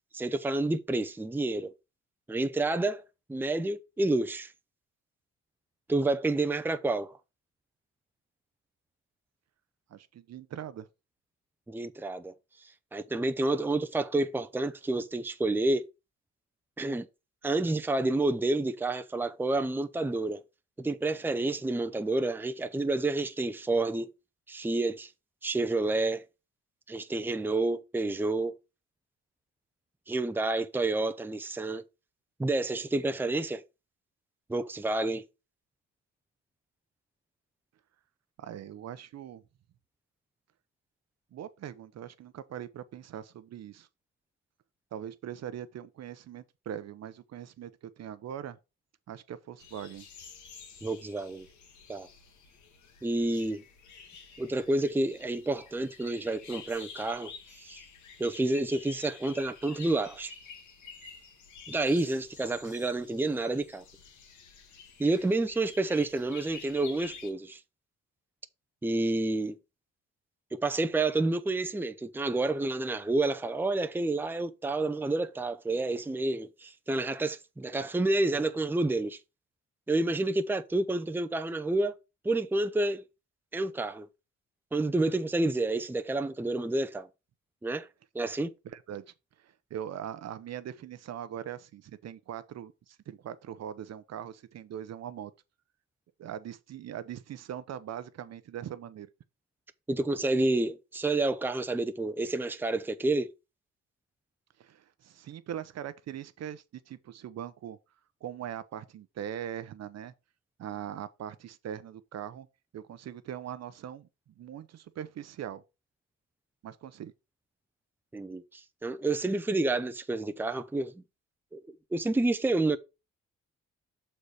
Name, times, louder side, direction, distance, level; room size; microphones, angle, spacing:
voice 1, 0.1-1.7 2.3-3.0 3.3-4.5 5.9-7.1 11.7-12.3 12.9-15.8 16.8-17.1 17.4-20.4 20.8-24.1 24.5-25.1 25.4-26.2 26.9-28.5 30.1-31.8 32.4-33.6 34.5-35.2 50.8-51.5 51.9-52.1 53.0-53.6 54.4-57.3 57.6-57.8 58.2-60.3 61.7-63.8 65.0-67.6 68.8-69.6 70.5-79.2 79.9-82.0 82.2-83.0 83.5-84.1 84.7-87.1 87.6-87.9 88.1-88.5 99.9-103.3 118.1-120.9 121.5-121.6 121.9-122.8, right 2 dB, 5° right, 0.6 m, -29 dB
voice 2, 9.9-10.9 38.4-39.4 41.3-43.9 44.9-48.6 49.1-50.1 88.6-89.0 89.4-95.3 96.2-99.1 104.6-107.8 108.2-110.1 110.6-112.5 112.7-115.6 116.6-117.1, right 10 dB, 60° right, 0.7 m, -41 dB
sound 1, 49.6-67.3, left 6 dB, 70° left, 1.8 m, -50 dB
6.5 x 4.2 x 4.8 m
cardioid pair, 90°, 30 cm